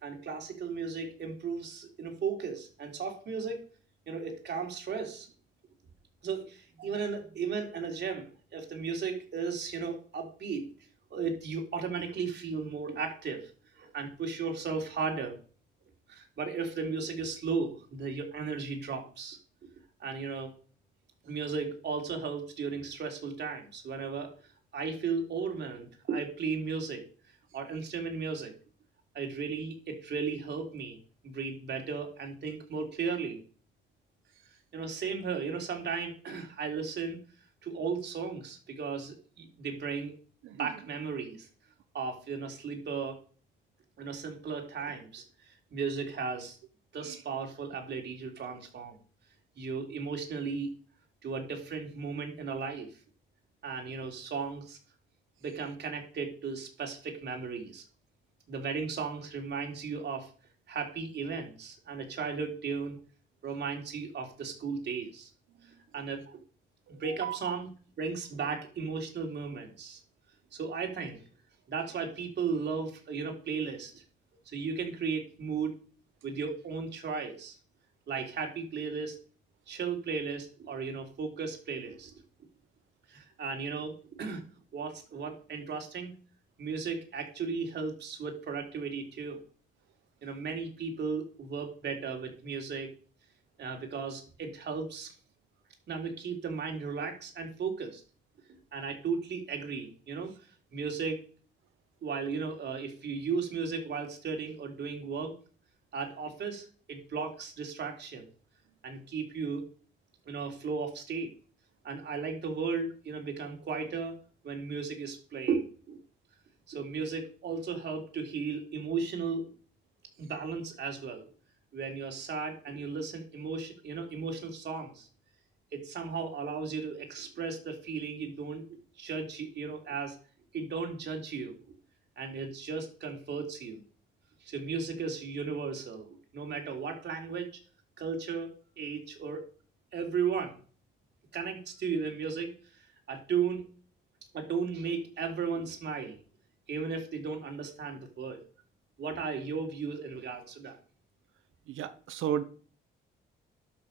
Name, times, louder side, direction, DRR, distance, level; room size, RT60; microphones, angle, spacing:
voice 1, 0.0-3.7 4.1-5.3 6.2-10.7 11.1-13.5 13.8-15.4 16.1-19.4 20.0-20.5 21.2-24.3 24.7-27.1 27.5-28.5 29.1-31.0 31.2-33.4 34.7-37.2 37.6-40.1 40.6-41.5 41.9-43.2 44.0-45.2 45.7-46.6 46.9-49.0 49.6-50.7 51.2-52.9 53.6-54.8 55.4-57.8 58.5-60.3 60.7-63.0 63.4-65.3 65.9-66.4 66.9-67.7 68.0-70.0 70.5-71.2 71.7-74.0 74.5-75.7 76.2-77.6 78.1-79.2 79.7-82.1 83.1-84.4 84.7-86.1 86.6-89.4 90.2-92.9 93.6-95.1 95.9-98.0 98.7-100.3 100.7-101.2 102.0-105.4 105.9-108.3 108.8-109.7 110.3-111.3 111.8-114.2 114.4-116.0 116.7-119.5 120.2-121.3 121.7-125.1 125.7-130.2 130.5-131.5 132.2-133.8 134.4-136.1 136.3-137.6 138.0-139.5 139.9-140.6 141.3-142.8 143.1-143.6 144.3-146.2 146.7-148.4 149.0-150.8, right 5 dB, 60° right, 2 dB, 3.6 m, -35 dB
voice 2, 40.4-40.8 47.0-47.2 66.9-67.4 151.7-152.4, right 10 dB, 90° right, 13 dB, 1.2 m, -35 dB
11.5 x 5.9 x 6.7 m, 0.41 s
cardioid pair, 90°, 20 cm